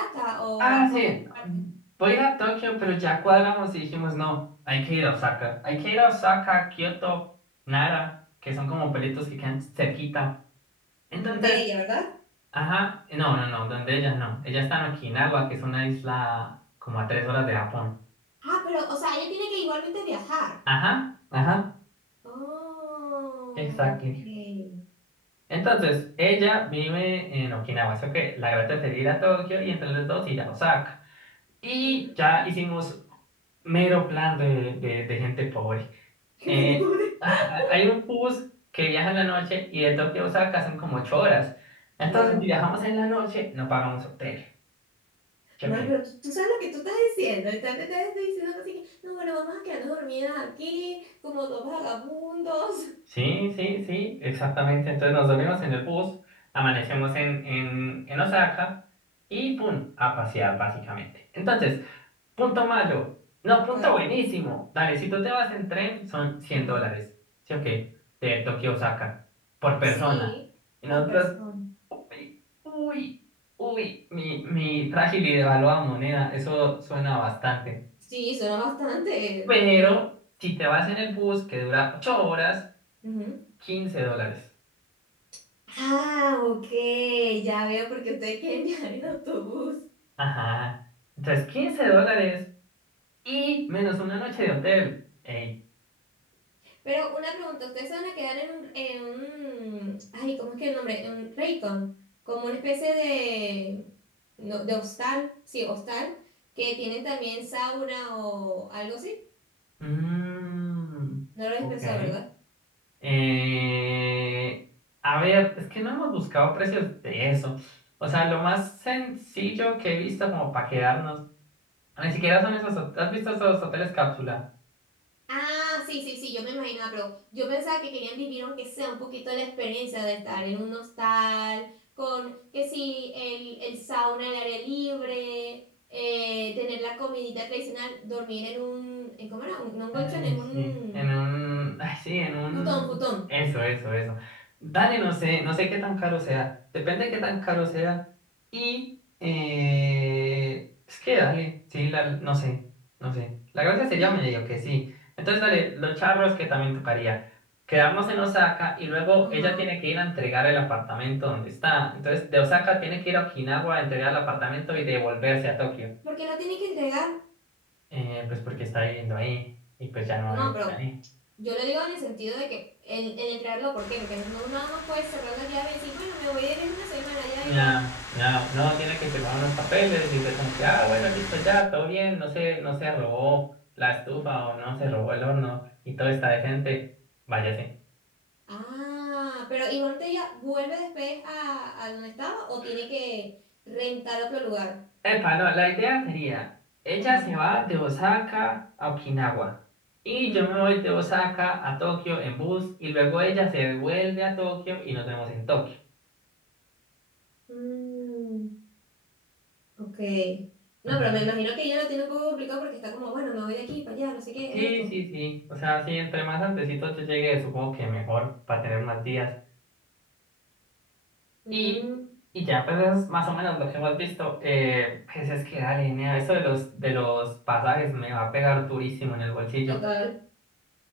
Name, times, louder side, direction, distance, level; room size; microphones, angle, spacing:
voice 1, 0.0-1.7 11.1-12.1 18.4-20.6 22.2-23.9 24.2-24.8 31.8-32.0 36.4-37.8 42.0-42.4 45.6-52.9 63.7-63.9 66.5-66.8 69.9-70.4 70.9-71.6 78.1-79.5 79.8-79.9 83.0-83.4 85.7-89.8 96.6-102.0 102.3-103.9 104.4-106.2 106.6-109.2 111.4-112.3 125.3-135.6 135.9-141.1 142.5-143.3 154.0-154.1 159.2-159.6 166.0-167.2 170.3-170.8 171.4-177.8 188.5-193.3 193.7-194.8 197.0-197.2 200.1-200.4 207.5-208.6 209.8-210.4 210.8-214.9 221.5-222.1 229.7-230.1, equal, 25° right, 2.3 m, -30 dB
voice 2, 0.6-1.7 2.0-7.3 7.7-8.1 8.5-10.4 11.1-11.6 12.5-16.5 16.8-17.9 20.7-21.7 23.6-24.2 25.5-30.9 31.6-33.0 33.6-35.9 36.5-36.8 37.2-38.5 38.7-41.5 42.0-44.4 45.6-45.9 53.2-56.1 56.5-58.8 59.3-61.1 61.3-62.0 62.4-63.1 63.4-67.0 67.5-67.8 68.2-69.1 69.6-70.3 70.8-71.3 72.1-72.3 72.6-73.1 73.6-77.8 79.5-80.1 80.4-82.6 83.6-84.4 90.2-90.8 91.2-92.5 93.3-95.0 95.2-95.5 109.8-111.2 111.6-112.1 113.0-114.6 115.0-117.7 118.0-121.3 122.0-124.4 139.9-142.9 143.3-148.0 148.5-148.9 149.2-150.6 150.9-152.6 153.0-154.9 155.2-157.2 157.7-165.9 167.9-169.5 169.8-170.9 177.4-183.5 183.8-186.8 187.3-187.7 195.0-196.5 196.8-199.5 200.0-205.7 210.9-211.3 214.5-219.3 221.5-221.8 222.3-229.8, right 1 dB, ahead, 3.8 m, -25 dB
sound 1, 173.8-181.6, left 2 dB, 15° left, 0.5 m, -37 dB
7.7 x 3.3 x 4.1 m
head